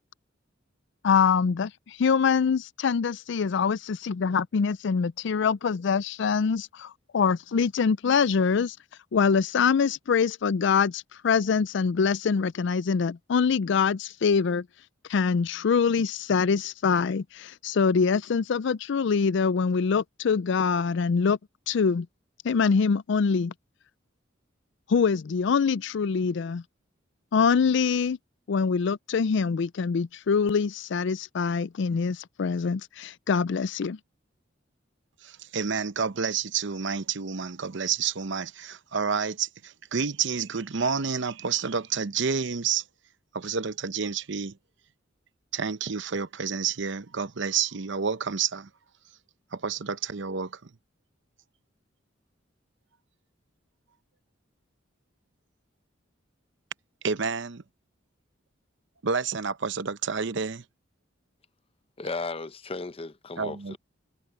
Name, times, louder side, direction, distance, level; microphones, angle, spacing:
voice 1, 1.0-8.8 9.1-14.7 15.1-21.4 21.7-22.1 22.4-23.5 24.9-26.6 27.3-28.2 28.5-34.0, left 5 dB, 65° left, 0.4 m, -24 dB
voice 2, 35.2-42.8 43.3-44.5 45.5-48.7 49.5-50.5 57.0-57.6 59.0-60.6 63.4-63.8, right 6 dB, 65° right, 0.8 m, -29 dB
voice 3, 62.0-63.8, left 3 dB, 30° left, 0.7 m, -35 dB
head